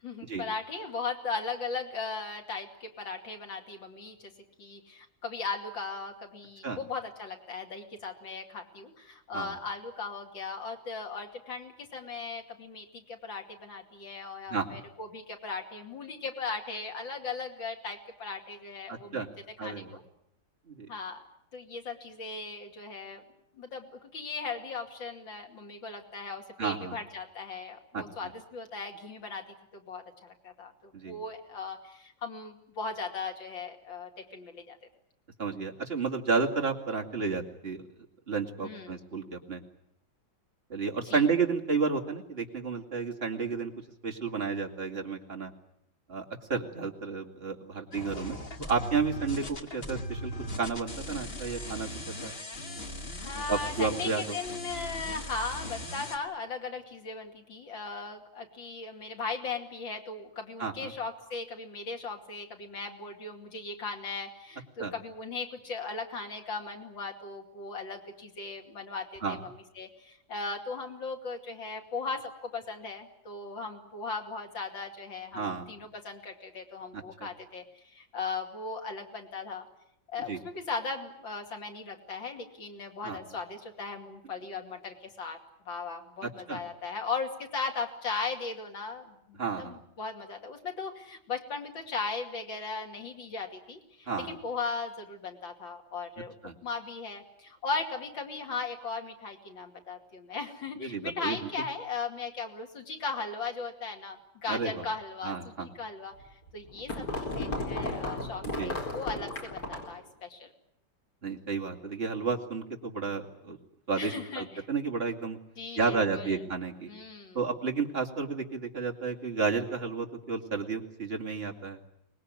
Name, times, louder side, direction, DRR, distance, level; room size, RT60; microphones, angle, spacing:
voice 1, 0.0-4.3 4.6-19.2 19.6-20.0 20.9-21.2 21.5-23.2 23.5-34.8 38.6-39.0 41.1-41.2 53.2-79.7 80.1-85.4 85.6-96.3 96.6-110.5 114.0-114.7 115.6-116.4 116.9-117.4, left 4 dB, 75° left, 3 dB, 3.3 m, -38 dB
voice 2, 14.5-14.8 18.9-19.3 19.6-20.0 20.7-20.9 26.6-26.9 27.9-28.0 30.9-31.2 35.4-37.8 38.3-39.6 40.7-43.7 44.0-45.5 46.1-51.9 52.2-52.3 53.5-54.4 60.6-60.9 64.8-64.9 69.2-69.4 75.3-75.7 76.9-77.0 80.3-80.4 83.0-83.2 86.2-86.6 89.4-89.8 94.1-94.4 96.4-96.5 100.8-101.4 104.5-104.8 105.2-105.7 108.4-108.7 111.2-113.6 113.9-115.4 115.8-116.9 117.3-121.8, right 4 dB, 30° right, 0 dB, 2.6 m, -32 dB
sound 1, 47.9-56.2, left 1 dB, 30° left, 2.3 m, -39 dB
sound 2, 106.2-110.0, left 2 dB, 50° left, 4.8 m, -34 dB
24.0 x 20.0 x 9.6 m, 0.76 s
omnidirectional pair, 2.1 m